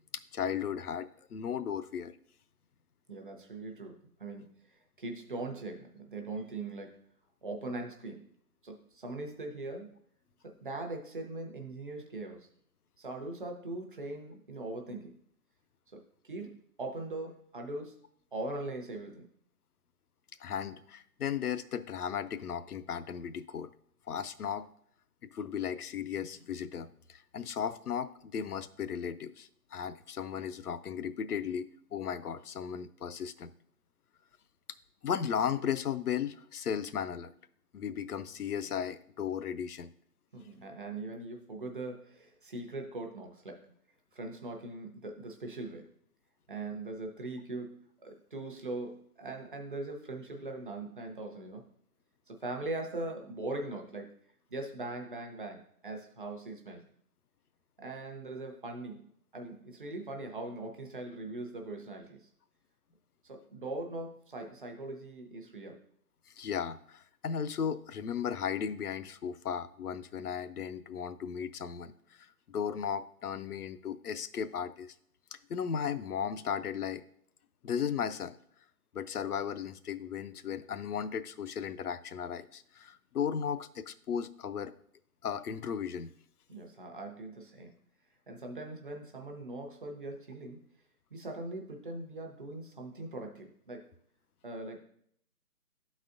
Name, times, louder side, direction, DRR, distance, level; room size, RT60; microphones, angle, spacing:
voice 1, 0.3-2.2 20.4-23.7 24.1-24.7 25.3-33.5 35.0-37.3 37.7-39.9 66.4-71.9 72.2-74.9 75.5-77.0 77.6-78.4 78.9-84.7 85.2-86.1, left 7 dB, 70° left, 14 dB, 0.6 m, -35 dB
voice 2, 3.1-7.0 7.4-8.2 8.6-9.9 10.4-12.5 13.0-15.2 15.9-18.0 18.3-19.2 40.3-43.7 44.1-45.9 46.5-51.6 52.3-54.1 54.5-56.8 57.8-59.1 59.3-62.2 63.2-65.8 86.5-87.7 88.3-90.7 91.1-93.9 94.4-94.8, right 2 dB, 35° right, 2 dB, 0.8 m, -41 dB
12.0 x 4.1 x 2.6 m, 0.67 s
figure-of-eight pair, 155°, 47 cm